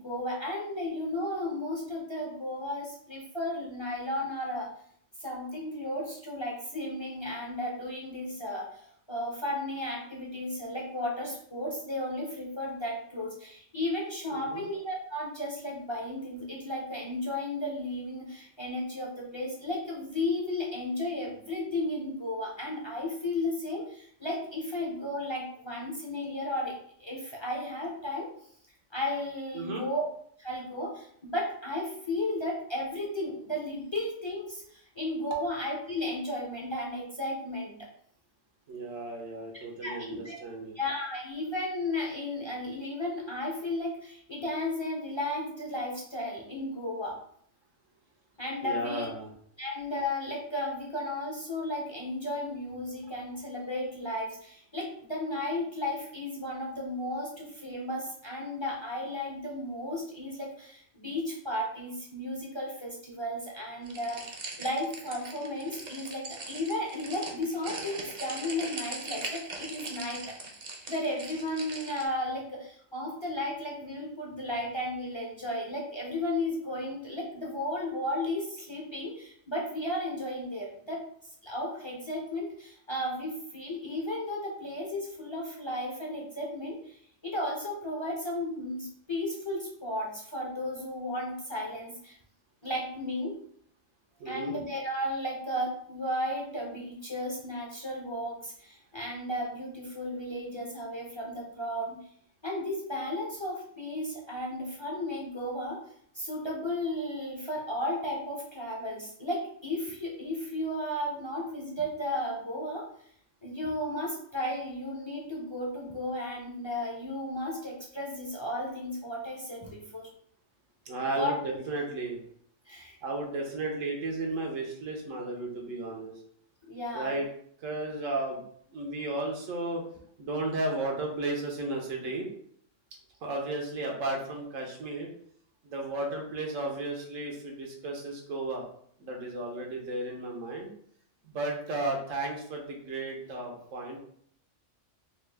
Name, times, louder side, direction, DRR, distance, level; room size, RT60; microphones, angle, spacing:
voice 1, 0.0-4.7 5.2-26.7 27.0-28.3 28.9-30.0 30.4-37.9 39.8-40.4 40.8-47.2 48.4-49.1 49.6-70.3 70.9-81.0 81.4-87.0 87.2-92.2 92.6-93.4 94.2-102.0 102.4-105.8 106.1-112.9 113.4-120.1 121.1-121.6 122.7-123.0 126.6-127.1, left 1 dB, 30° left, -2 dB, 0.5 m, -34 dB
voice 2, 14.3-14.6 29.5-29.8 38.7-40.8 48.6-49.3 94.2-94.6 120.9-122.2 123.0-126.2 126.9-127.3 127.6-128.4 128.7-129.8 130.2-132.3 133.2-135.1 135.6-138.6 139.0-140.7 141.2-144.0, right 2 dB, 85° right, 1 dB, 1.3 m, -34 dB
sound 1, 63.9-72.1, right 3 dB, 45° right, 0.6 m, -41 dB
4.4 x 2.2 x 3.4 m, 0.64 s
omnidirectional pair, 1.3 m